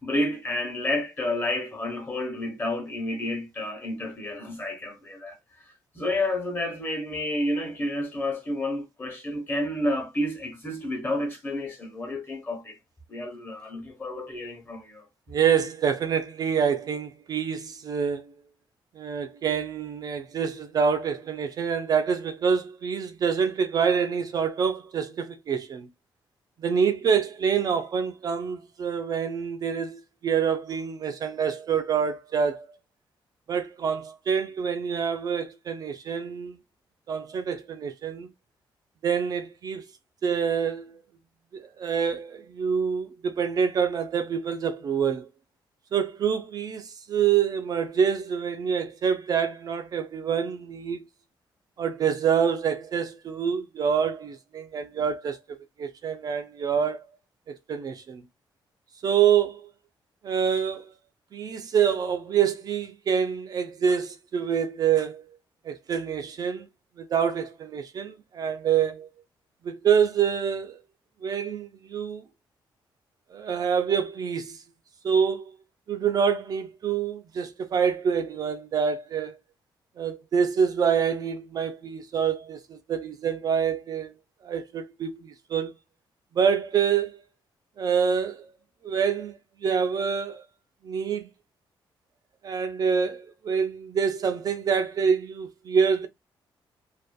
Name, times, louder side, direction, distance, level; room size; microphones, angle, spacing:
voice 1, 0.0-5.4 5.6-12.8 13.1-15.1, left 1 dB, 25° left, 0.9 m, -30 dB
voice 2, 15.3-18.3 19.0-25.9 26.6-32.7 33.5-36.6 37.1-38.3 39.0-39.9 40.2-41.0 41.5-45.3 45.9-51.0 51.8-57.0 57.5-58.2 59.0-59.7 60.2-60.9 61.3-65.2 65.6-66.7 67.0-69.1 69.6-70.8 71.2-72.2 73.3-74.6 75.0-75.5 75.9-79.4 80.0-84.1 84.4-85.7 86.3-87.2 87.8-88.5 88.8-90.4 90.8-91.3 92.4-96.1, right 7 dB, 50° right, 0.3 m, -26 dB
2.5 x 2.2 x 2.3 m
cardioid pair, 135°, 9 cm